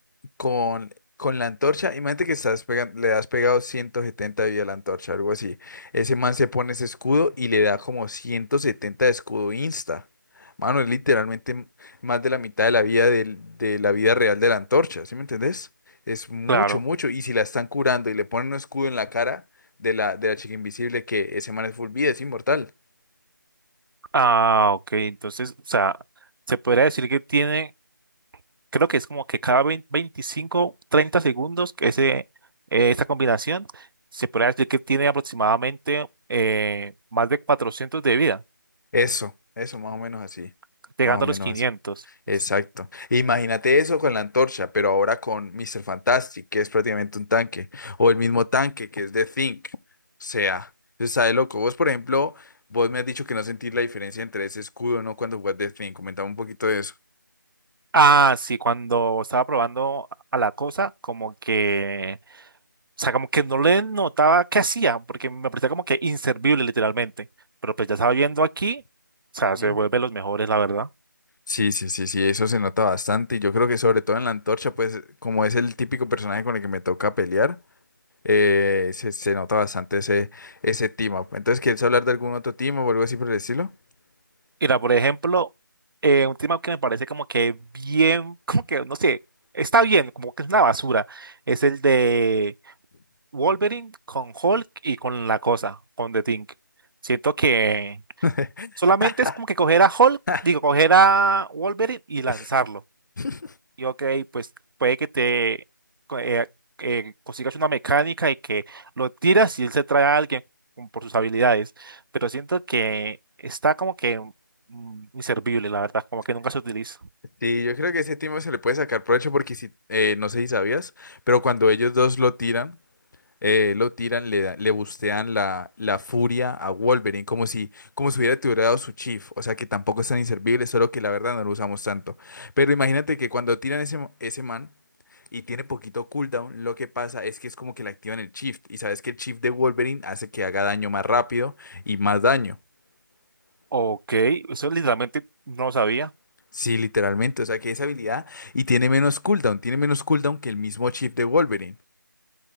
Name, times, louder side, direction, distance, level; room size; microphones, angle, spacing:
voice 1, 0.4-0.9 1.2-10.0 10.4-15.7 16.1-19.4 19.8-22.7 38.9-40.5 41.0-41.6 42.3-49.6 50.2-50.7 51.0-56.9 69.4-69.8 71.5-77.6 78.2-83.7 98.2-98.7 99.0-99.4 100.3-100.4 102.3-102.5 103.2-103.5 117.4-122.8 123.4-134.7 135.3-142.6 146.5-151.7, left 4 dB, 60° left, 0.4 m, -24 dB
voice 2, 16.5-16.8 24.1-25.9 26.5-27.7 28.7-32.2 32.7-33.8 34.1-38.4 41.0-42.0 57.9-60.1 60.3-62.2 63.0-67.1 67.6-68.8 69.3-70.9 84.6-85.5 86.0-89.2 89.5-92.5 93.3-96.5 97.0-98.0 98.8-100.2 100.4-102.8 103.8-104.5 104.8-105.6 106.1-106.5 106.8-110.4 110.8-113.2 113.4-114.3 114.7-117.0 143.7-145.1 145.5-146.1, right 4 dB, 85° right, 0.4 m, -22 dB
5.6 x 3.6 x 5.1 m
figure-of-eight pair, 170°, 11 cm